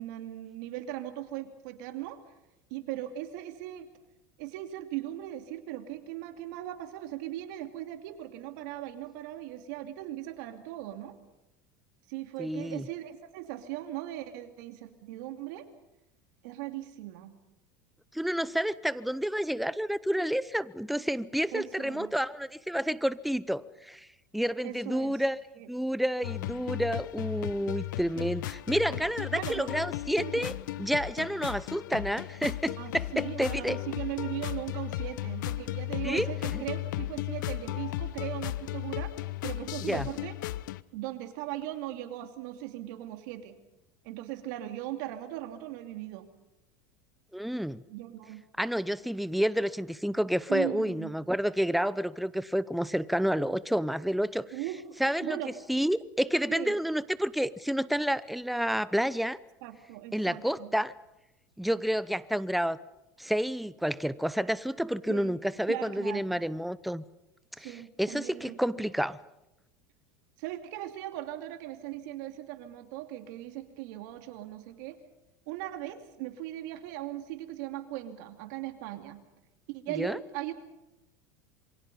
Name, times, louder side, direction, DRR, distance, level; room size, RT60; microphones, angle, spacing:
voice 1, 0.0-2.2 2.7-3.9 4.4-11.2 12.1-15.7 16.4-17.3 21.5-22.1 24.6-25.2 25.6-25.7 28.2-28.4 28.9-29.0 29.3-29.7 30.2-30.5 32.8-39.1 39.4-40.3 40.9-43.6 44.0-46.3 47.9-48.5 50.5-51.1 54.5-54.8 55.2-55.5 56.5-56.7 59.6-60.7 65.1-65.4 65.7-66.4 67.5-68.9 70.4-75.0 75.5-79.2 79.7-80.5, right 14 dB, 70° right, 7 dB, 2.7 m, -39 dB
voice 2, 12.4-12.9 18.1-24.1 24.3-25.4 25.7-33.8 36.0-36.6 39.8-40.1 47.3-47.8 48.6-54.5 55.0-55.4 55.7-59.4 60.1-60.9 61.6-62.8 63.2-67.0 67.6-69.2 80.0-80.2, equal, ahead, 17 dB, 0.8 m, -30 dB
sound 1, 26.2-40.8, left 16 dB, 80° left, 0.7 m, -35 dB
27.0 x 23.5 x 5.5 m, 0.94 s
hypercardioid pair, 95°, 10 cm